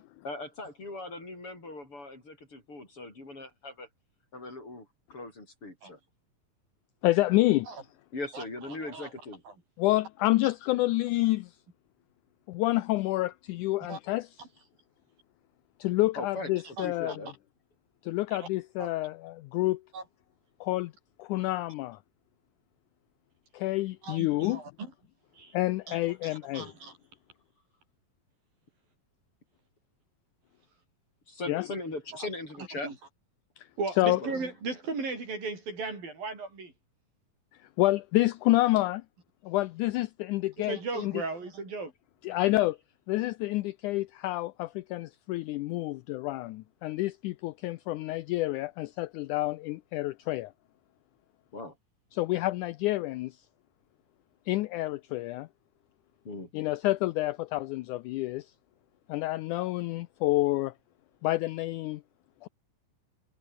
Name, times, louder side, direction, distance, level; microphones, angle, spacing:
voice 1, 0.2-3.9 4.3-4.9 5.1-6.0 8.1-9.4 16.2-16.5 16.8-17.3 31.3-32.9 34.0-34.4 51.5-51.7 56.3-56.5, left 2 dB, 40° left, 9.1 m, -39 dB
voice 2, 7.0-7.7 9.8-11.5 12.5-14.3 15.8-17.2 18.0-19.8 20.6-20.9 21.2-22.0 23.5-24.6 25.5-26.7 31.5-31.7 33.6-33.7 34.0-34.2 37.8-39.0 39.4-41.2 42.2-42.8 43.1-50.5 52.1-53.4 54.5-55.5 56.5-58.5 59.1-60.7 61.2-62.0 62.4-62.5, left 18 dB, 80° left, 1.9 m, -28 dB
voice 3, 8.3-9.1 9.5-9.6 13.9-14.0 14.4-14.5 16.8-17.2 18.4-18.5 18.8-18.9 19.9-20.0 24.0-24.7 25.4-25.5 25.9-27.0 32.6-33.0 33.8-36.7 40.6-41.9, right 4 dB, 85° right, 9.8 m, -37 dB
omnidirectional pair, 4.0 m